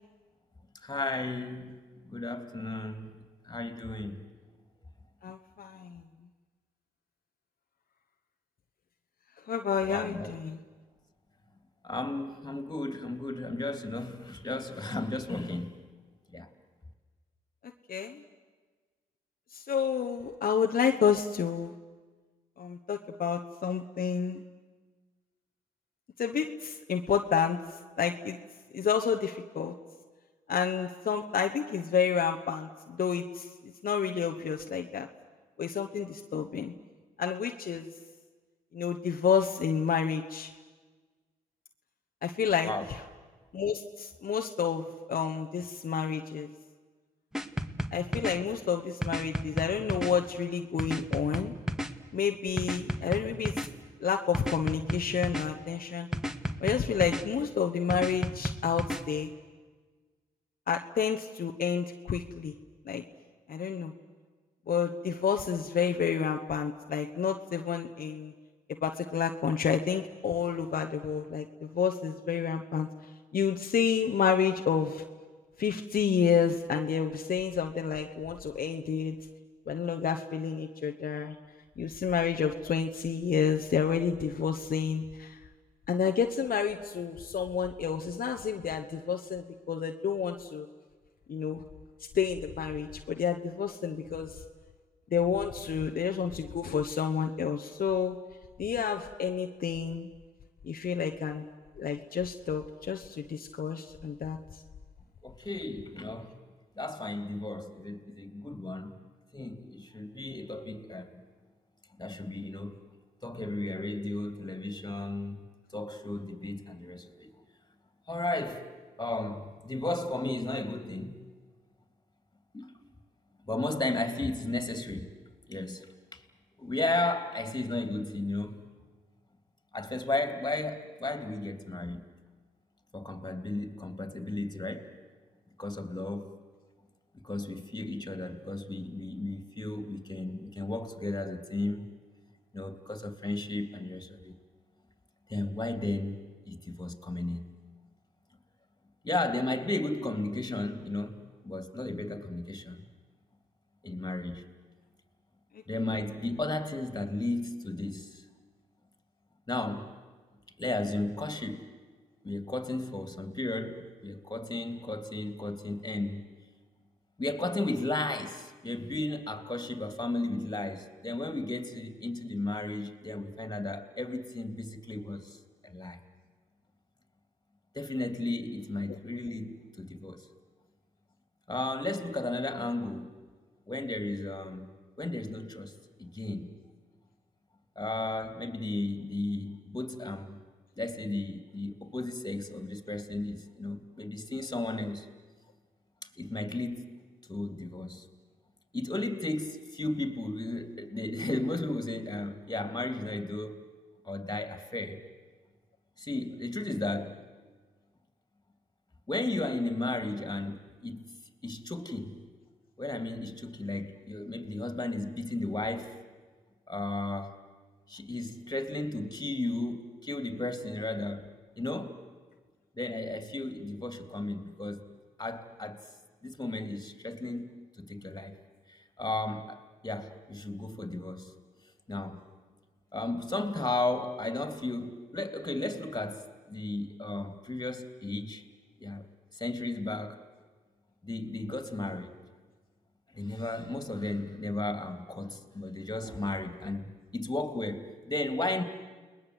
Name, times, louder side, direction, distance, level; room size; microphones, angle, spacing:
voice 1, 0.8-1.7 2.0-3.1 3.4-4.2 9.9-10.3 11.8-15.8 16.3-16.5 42.6-42.9 105.2-106.3 106.8-109.0 109.3-111.2 112.0-112.8 113.2-115.4 115.7-117.3 118.1-121.2 122.5-122.7 123.5-125.1 125.5-126.2 126.6-128.7 129.7-132.1 132.9-135.0 135.6-136.3 137.2-141.9 142.5-144.3 145.3-147.5 149.0-152.8 153.8-154.4 155.7-158.2 159.5-160.0 160.6-161.7 162.2-166.2 167.2-176.0 177.7-180.3 181.5-183.2 183.7-184.7 185.0-186.5 187.8-190.4 190.8-195.1 196.2-196.9 197.3-198.1 198.7-203.7 204.0-205.0 206.0-207.3 209.1-211.1 211.4-212.2 212.8-216.0 216.7-217.4 217.9-222.0 222.8-224.8 225.2-225.8 226.2-228.4 228.7-231.3 231.9-232.2 232.9-238.4 238.8-239.0 239.3-240.2 241.0-242.2 243.1-248.6, left 2 dB, 25° left, 3.1 m, -34 dB
voice 2, 5.2-6.0 9.5-10.6 17.9-18.2 19.5-21.7 22.6-24.4 26.2-27.6 28.0-28.4 28.7-29.7 30.5-33.5 33.8-35.1 35.6-36.7 37.2-37.9 38.7-40.5 42.2-42.7 43.5-46.5 47.9-51.5 52.1-53.7 54.0-56.1 56.6-59.3 60.7-62.5 62.8-63.0 63.5-63.9 64.7-68.3 68.8-72.9 73.3-75.0 75.6-79.2 79.7-81.3 81.8-85.4 85.9-90.7 91.3-91.6 92.1-94.4 95.1-98.2 98.6-100.1 100.6-101.4 101.8-104.4 155.5-155.6, left 7 dB, 60° left, 1.2 m, -30 dB
sound 1, 47.3-48.4 49.0-50.1 50.8-51.9 52.6-53.7 54.3-55.5 56.1-57.2 57.9-59.0, equal, 5° right, 2.0 m, -32 dB
30.0 x 20.5 x 8.1 m
supercardioid pair, 50°, 17 cm